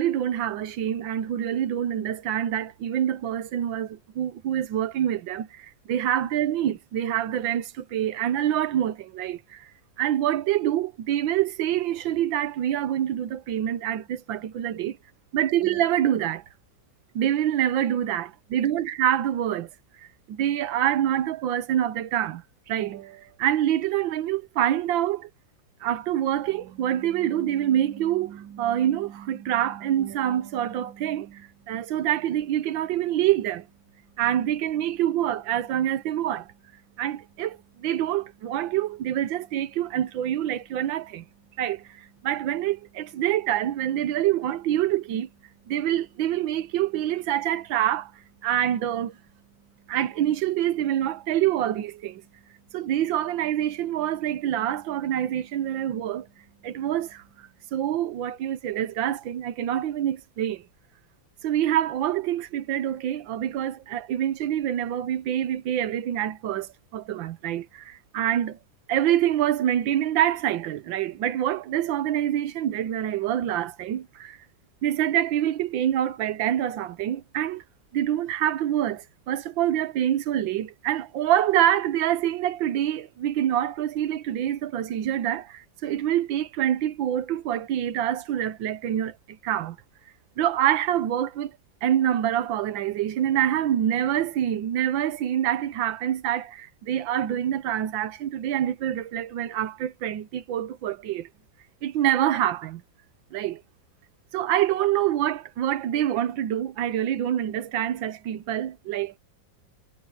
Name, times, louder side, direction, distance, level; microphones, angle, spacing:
voice 1, 0.0-9.7 10.0-15.0 15.3-16.4 17.1-19.7 20.0-25.3 25.8-33.7 34.2-36.5 37.0-41.2 41.6-45.3 45.7-49.2 49.9-52.2 52.7-56.3 56.6-60.6 61.4-68.6 68.9-74.4 74.8-77.6 77.9-89.8 90.4-91.6 91.8-101.3 101.8-102.8 103.3-103.6 104.3-109.2, right 11 dB, 85° right, 1.6 m, -26 dB
omnidirectional pair, 2.0 m